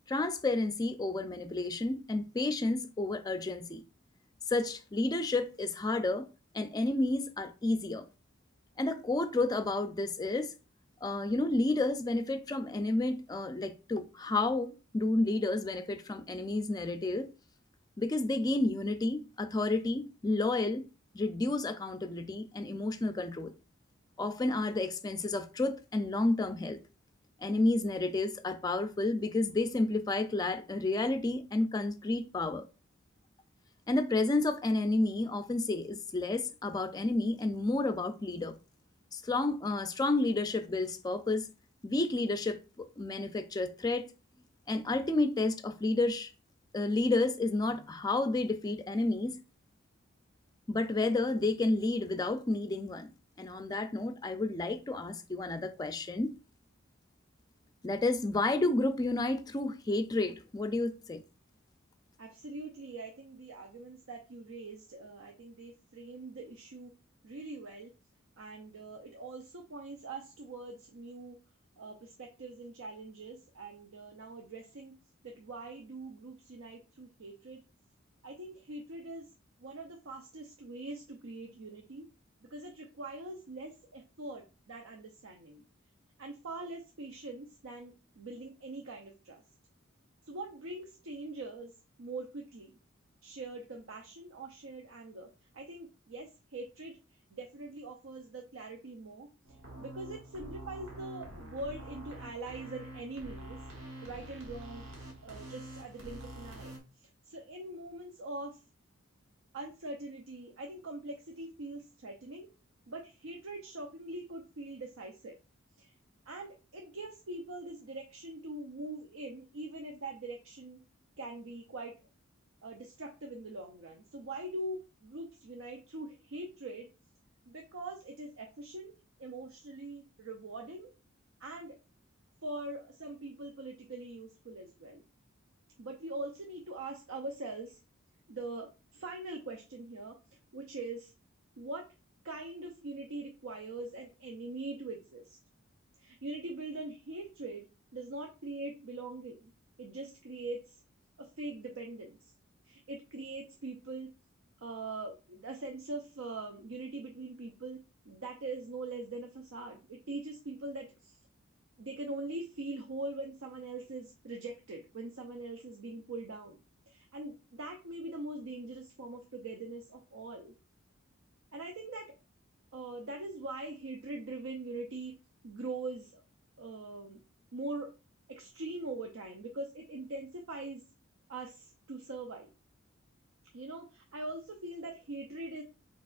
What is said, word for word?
transparency over manipulation, and patience over urgency. Such leadership is harder and enemies are easier. And the core truth about this is, uh, you know, leaders benefit from enemy, uh, like to how do leaders benefit from enemies' narrative? Because they gain unity, authority, loyal, reduce accountability, and emotional control often are the expenses of truth and long term health. Enemies' narratives are powerful because they simplify cla- reality and concrete power. And the presence of an enemy often says less about enemy and more about leader. Strong, uh, strong leadership builds purpose, weak leadership manufactures threats. An ultimate test of leaders, uh, leaders is not how they defeat enemies, but whether they can lead without needing one. And on that note, I would like to ask you another question, that is, why do group unite through hatred? What do you say? Absolutely. I think the arguments that you raised, uh, I think they framed the issue really well. And uh, it also points us towards new uh, perspectives and challenges. And uh, now addressing that why do groups unite through hatred? I think hatred is one of the fastest ways to create unity because it requires less effort than understanding and far less patience than building any kind of trust. So, what brings strangers more quickly? Shared compassion or shared anger? I think, yes, hatred definitely offers the clarity more because it simplifies the world into allies and enemies, right and wrong, uh, just at the blink of an eye. So, in moments of uncertainty, I think complexity feels threatening, but hatred shockingly could feel decisive. And it gives people this direction to move in, even if that direction can be quite uh, destructive in the long run. So, why do groups unite through hatred? Because it is efficient, emotionally rewarding, and for some people, politically useful as well. But we also need to ask ourselves the final question here, which is what kind of unity requires an enemy to exist? Unity built on hatred does not create belonging, it just creates a fake dependence. It creates people, uh, a sense of um unity between people that is no less than a facade. It teaches people that they can only feel whole when someone else is rejected, when someone else is being pulled down. And that may be the most dangerous form of togetherness of all. And I think that uh, that is why hatred driven unity grows um, more extreme over time because it intensifies us to survive. You know, I also feel that hatred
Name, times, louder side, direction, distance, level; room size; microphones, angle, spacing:
voice 1, 0.1-3.8 4.5-6.3 6.5-8.0 8.8-10.5 11.0-17.3 18.0-20.8 21.1-23.5 24.2-26.8 27.4-32.7 33.9-38.5 39.1-41.5 41.8-44.1 44.7-46.3 46.7-49.4 50.7-53.1 53.4-56.3 57.8-61.2, left 2 dB, 20° left, 0.3 m, -31 dB
voice 2, 62.2-66.9 67.2-67.9 68.4-71.4 71.8-74.9 75.2-77.6 78.2-79.3 79.6-82.1 82.5-85.6 86.2-89.4 90.3-91.7 92.0-92.7 93.2-95.3 95.5-97.0 97.3-99.3 99.8-103.6 104.0-104.9 105.2-108.6 109.5-112.5 112.9-115.3 115.8-115.9 116.3-120.8 121.2-121.9 122.6-126.9 127.5-128.9 129.2-130.9 131.4-131.8 132.4-135.0 135.8-137.8 138.3-140.1 140.5-141.1 141.6-141.8 142.2-145.4 146.0-147.7 147.9-149.5 149.8-150.8 151.2-152.3 152.6-154.1 154.6-157.8 158.0-161.2 161.8-166.6 166.9-170.5 171.5-172.1 172.7-175.1 175.4-176.2 176.6-177.2 177.5-177.9 178.3-180.8 181.3-182.5 183.5-185.6, right 2 dB, 85° right, 0.6 m, -42 dB
sound 1, 99.5-106.8, right 1 dB, 70° right, 1.3 m, -46 dB
4.8 x 4.0 x 2.4 m
head